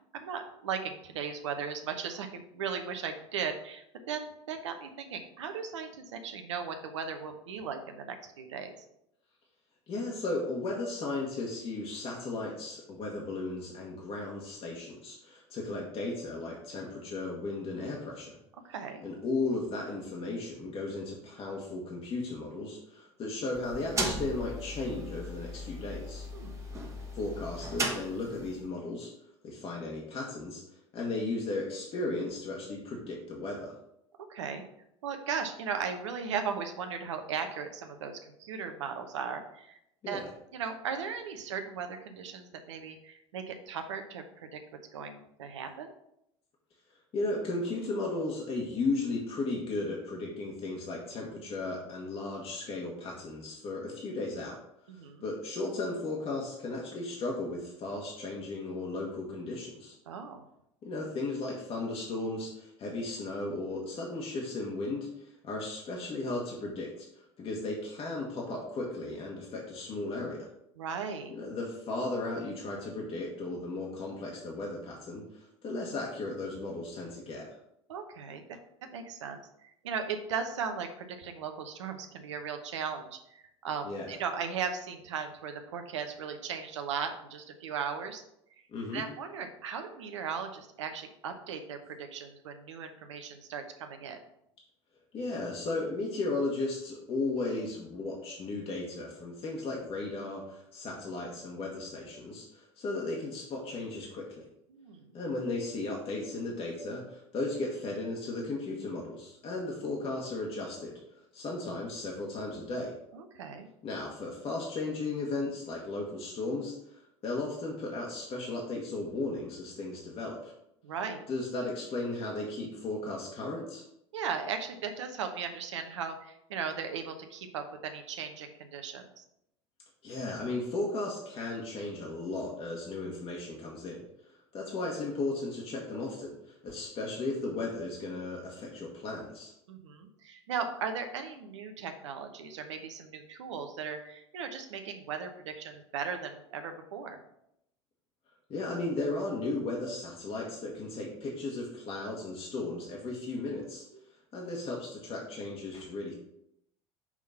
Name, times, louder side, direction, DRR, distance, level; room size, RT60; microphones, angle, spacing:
voice 1, 0.1-8.8 18.6-19.0 26.3-26.6 34.3-34.6 35.0-39.8 40.1-40.2 40.5-44.6 44.9-45.9 54.9-55.2 60.1-60.4 70.8-71.3 77.9-88.2 88.9-94.2 104.7-105.1 113.1-113.7 120.8-121.3 124.1-129.2 139.7-147.2, right 6 dB, 75° right, 7 dB, 0.8 m, -37 dB
voice 2, 9.9-18.3 19.0-26.3 27.1-29.1 29.4-30.6 30.9-33.7 40.0-40.3 47.1-54.6 55.2-59.9 60.8-67.1 67.4-70.5 71.3-75.2 75.6-77.6 83.8-84.1 88.7-89.0 95.1-104.4 105.1-111.0 111.3-112.9 113.8-120.5 121.3-123.8 130.0-134.0 134.5-139.5 148.5-153.8 154.3-156.1, left 2 dB, 40° left, -2 dB, 1.5 m, -35 dB
sound 1, 23.5-28.6, right 1 dB, 20° right, 1.4 m, -37 dB
6.1 x 3.7 x 5.6 m, 0.77 s
hypercardioid pair, 75°, 15 cm